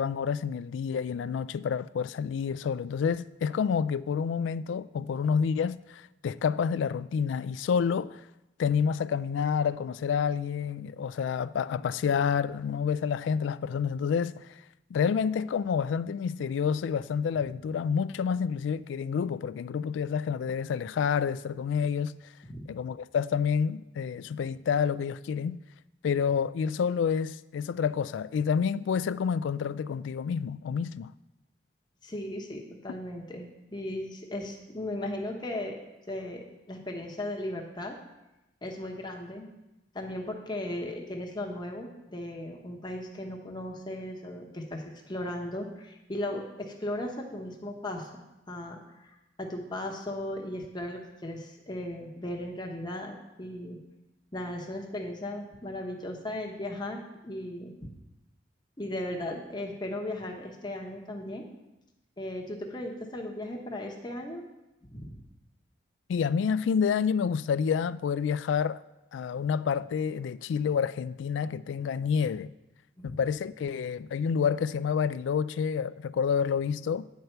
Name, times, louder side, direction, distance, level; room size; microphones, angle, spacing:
voice 1, 0.0-8.2 8.6-14.5 14.9-22.2 22.7-25.6 26.0-31.1 66.1-68.8 69.1-72.5 73.0-77.1, left 6 dB, 75° left, 0.3 m, -28 dB
voice 2, 32.0-35.8 36.1-38.0 38.6-39.5 39.9-53.8 54.3-57.9 58.8-61.4 62.2-64.4 64.9-65.2 73.0-73.2, left 1 dB, 25° left, 1.0 m, -37 dB
9.4 x 4.5 x 6.7 m
head